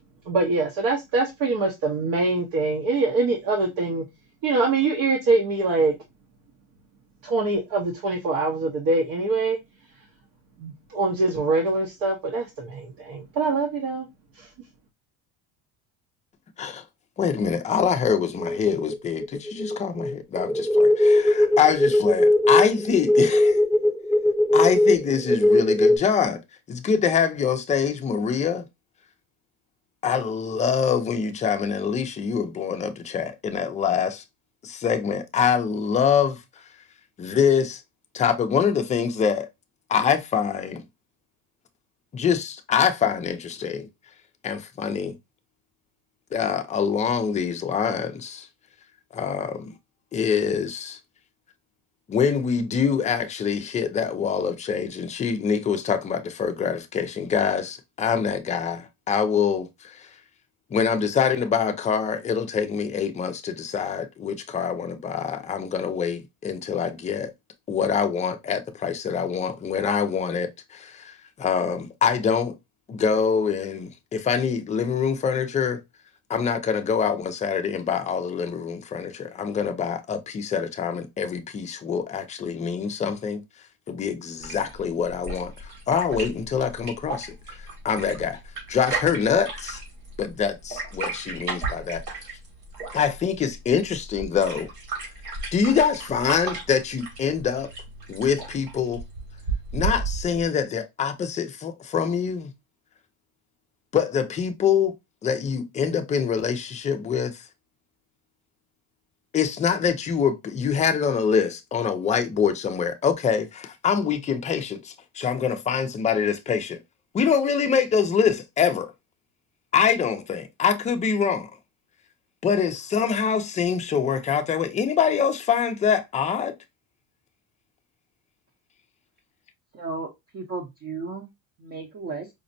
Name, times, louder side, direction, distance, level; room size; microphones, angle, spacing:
voice 1, 0.3-4.1 4.4-5.9 7.2-9.6 10.6-14.0 14.4-14.5, right 3 dB, 70° right, 1.0 m, -24 dB
voice 2, 17.2-23.6 24.5-26.4 26.7-28.7 30.0-34.2 34.6-36.4 37.2-37.8 38.1-39.5 39.9-40.8 42.1-43.9 44.4-45.2 46.3-48.5 49.1-49.7 50.1-51.0 52.1-60.1 60.7-67.3 67.7-72.6 72.9-75.8 76.3-83.4 83.9-87.6 87.8-88.4 88.7-89.8 90.2-92.2 92.9-94.7 95.5-97.7 98.1-99.0 99.7-102.5 103.9-104.9 105.2-107.4 109.3-116.8 117.1-118.9 119.7-121.5 122.4-126.6, left 7 dB, 20° left, 0.3 m, -25 dB
sound 1, 18.4-26.0, left 1 dB, 5° right, 0.8 m, -20 dB
sound 2, 84.4-100.4, right 4 dB, 90° right, 2.5 m, -34 dB
voice 3, 129.7-131.3 131.6-132.3, right 4 dB, 35° right, 0.8 m, -34 dB
5.0 x 2.0 x 2.6 m
cardioid pair, 135°, 39 cm